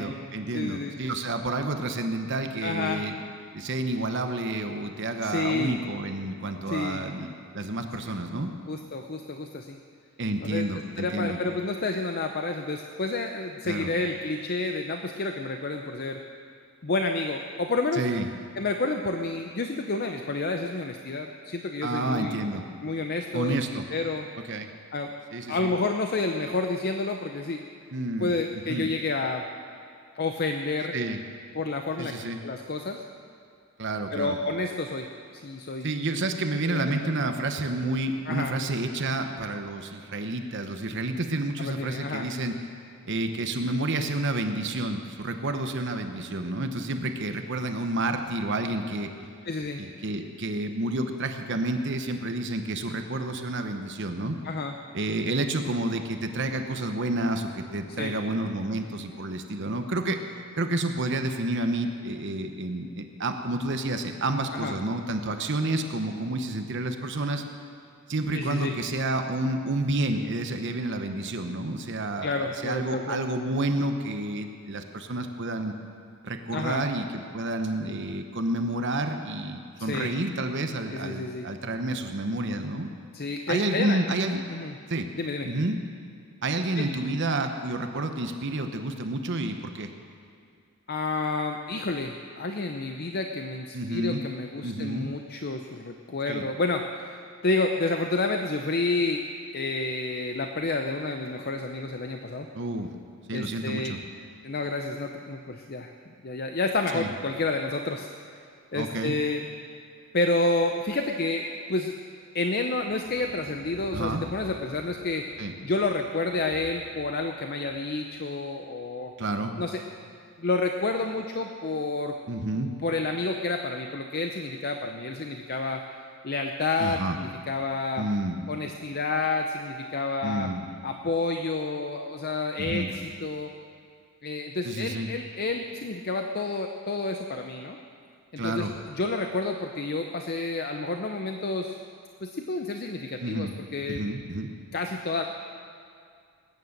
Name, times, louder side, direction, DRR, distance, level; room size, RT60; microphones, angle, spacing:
voice 1, 0.0-3.2 3.5-8.5 10.2-11.4 13.6-13.9 17.9-18.3 21.8-22.7 23.3-23.8 24.5-24.7 25.3-25.7 27.9-28.3 28.7-28.9 30.9-31.2 32.0-32.4 33.8-34.4 35.8-42.6 43.1-49.1 49.8-54.4 54.9-60.2 60.6-67.4 68.1-75.7 76.2-82.9 83.5-84.4 84.9-85.1 85.5-85.8 86.4-89.9 93.7-94.3 94.6-95.1 96.3-96.4 102.5-102.9 103.3-104.0 106.9-107.1 108.7-109.2 113.9-114.3 115.4-115.5 119.2-119.6 122.3-122.7 126.8-127.2 128.0-128.4 130.2-130.7 132.6-132.9 134.6-135.1 138.4-138.7 143.2-143.5 143.9-144.5, right 2 dB, 55° right, 6 dB, 0.9 m, -30 dB
voice 2, 0.5-1.0 2.6-3.0 5.2-5.8 6.7-7.1 8.7-9.8 10.4-10.6 11.0-16.2 16.8-18.1 18.6-22.5 22.8-24.3 24.9-25.1 25.5-27.6 28.2-29.4 30.1-30.9 31.5-32.1 32.4-33.0 34.1-35.1 35.3-35.9 36.7-36.9 38.3-38.5 41.6-42.3 49.4-49.8 54.4-54.8 58.0-58.1 64.5-64.7 68.3-68.7 72.2-73.2 76.5-76.8 79.8-80.1 80.9-81.5 83.1-84.0 84.5-84.7 85.1-85.5 86.8-86.9 90.9-99.2 99.5-102.5 103.3-103.9 104.4-105.9 106.2-108.1 108.7-109.4 110.1-111.9 112.3-115.2 115.6-119.1 119.6-119.8 120.4-122.1 122.8-125.8 126.2-128.0 128.5-130.5 130.8-133.5 134.2-137.8 138.3-138.7 138.9-141.8 142.2-144.0 144.7-145.2, left 3 dB, 45° left, 5 dB, 0.6 m, -29 dB
sound 1, 112.7-118.2 119.4-119.7, equal, 5° left, 2.5 m, -49 dB
20.5 x 9.6 x 6.6 m, 2.4 s
head